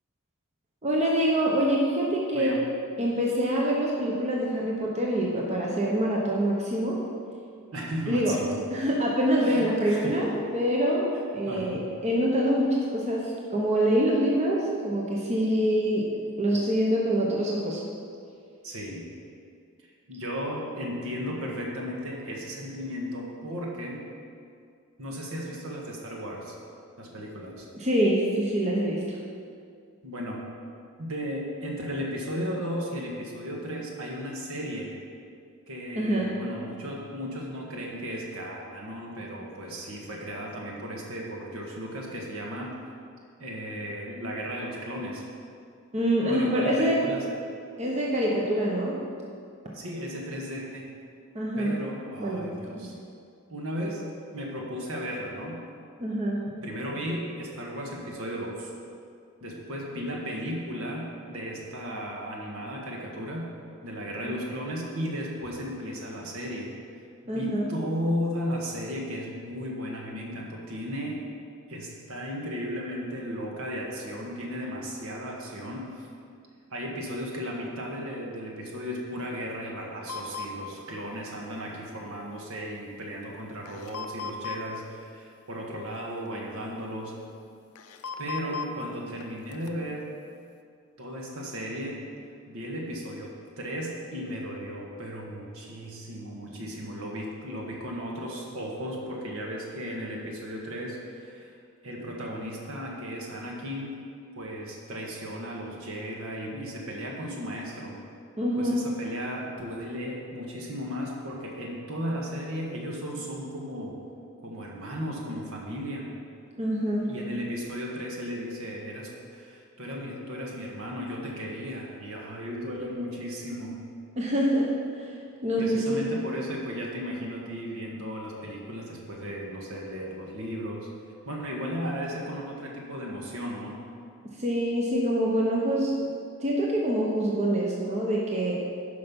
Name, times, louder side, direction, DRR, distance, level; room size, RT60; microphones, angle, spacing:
voice 1, 0.8-2.5 3.0-7.0 8.1-8.4 8.7-11.1 11.3-16.1 16.4-17.8 27.8-29.0 35.9-36.3 45.9-47.0 47.8-49.0 51.3-51.7 52.2-52.9 56.0-56.4 64.2-64.4 67.3-67.7 108.4-108.8 116.6-117.1 124.2-125.2 125.4-126.1 134.4-136.1 136.4-138.6, equal, 30° right, -3 dB, 1.0 m, -25 dB
voice 2, 7.7-8.6 9.4-10.2 11.5-11.9 17.2-17.3 18.6-19.0 20.1-24.0 25.0-26.6 27.0-27.7 30.0-30.5 31.0-34.9 35.7-42.7 43.4-45.2 46.3-47.3 49.7-51.0 51.5-53.0 53.5-54.0 54.3-55.6 56.6-58.7 59.4-63.5 63.8-66.7 67.2-71.2 71.7-76.1 76.7-87.1 88.2-90.1 91.0-92.0 92.5-101.5 101.8-104.0 104.3-108.0 108.6-114.0 114.4-116.1 117.1-123.8 125.6-130.9 131.2-133.8, equal, 70° right, -2 dB, 1.6 m, -35 dB
sound 1, 80.1-80.5 83.7-84.6 86.3-86.4 87.8-88.7 89.2-89.3 89.5-89.7, left 6 dB, 85° left, 0.6 m, -36 dB
10.5 x 5.5 x 5.4 m, 2.3 s
head